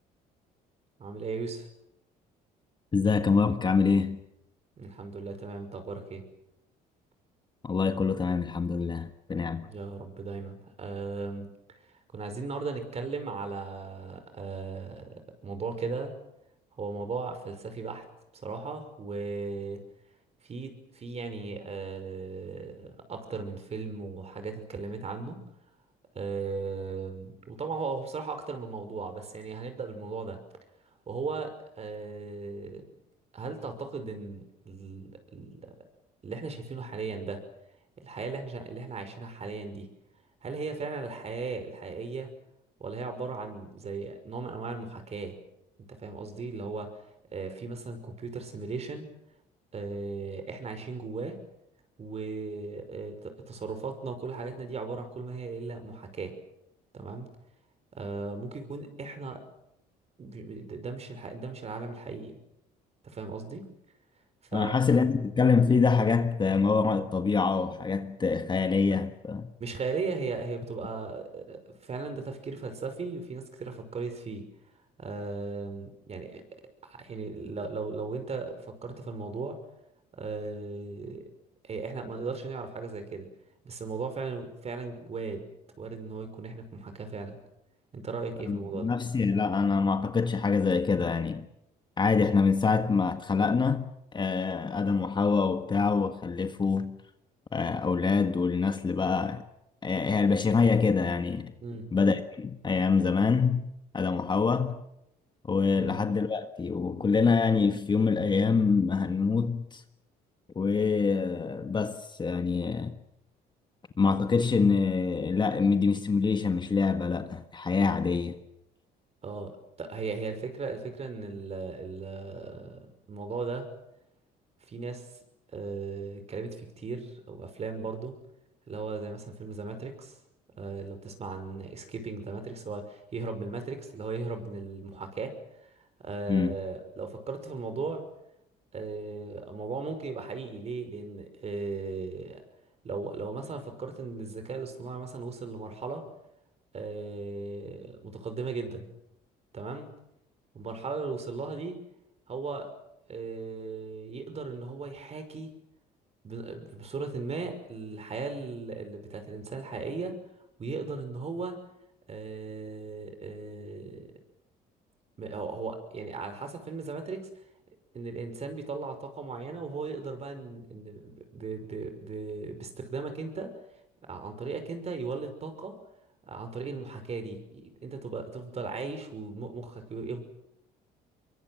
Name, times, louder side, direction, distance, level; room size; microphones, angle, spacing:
voice 1, 1.0-1.7 4.8-6.2 9.6-11.8 12.1-16.1 16.8-18.0 18.3-19.8 20.4-25.4 26.1-30.4 31.1-32.8 33.3-35.7 36.2-37.4 38.0-39.9 40.4-42.3 42.8-45.4 45.9-47.0 47.3-49.1 49.7-51.4 52.0-56.4 56.9-57.3 57.9-59.4 60.2-62.4 63.0-63.7 64.5-64.8 69.6-74.5 75.0-76.4 76.8-79.6 80.1-81.3 81.6-83.3 83.6-85.5 85.8-87.4 87.9-88.9 101.6-101.9 105.7-106.0 119.2-119.5 119.8-123.7 124.7-125.1 125.5-128.1 128.7-130.2 130.6-135.3 135.6-135.7 136.0-138.0 138.7-142.4 142.8-146.1 146.7-148.9 149.5-149.9 150.5-151.8 152.3-152.7 153.1-155.5 156.2-160.2 160.6-161.6 162.1-164.1 165.2-167.3 167.9-173.5 174.0-175.8 176.2-180.2, right 4 dB, 40° right, 5.9 m, -37 dB
voice 2, 2.9-4.2 7.6-9.7 64.5-69.5 88.5-91.5 92.0-97.0 97.5-99.4 99.8-101.5 101.9-103.7 103.9-104.8 105.5-109.8 110.5-113.0 114.0-118.4 136.3-136.5, left 5 dB, 25° left, 1.6 m, -25 dB
23.5 x 23.0 x 7.7 m
cardioid pair, 110°, 17 cm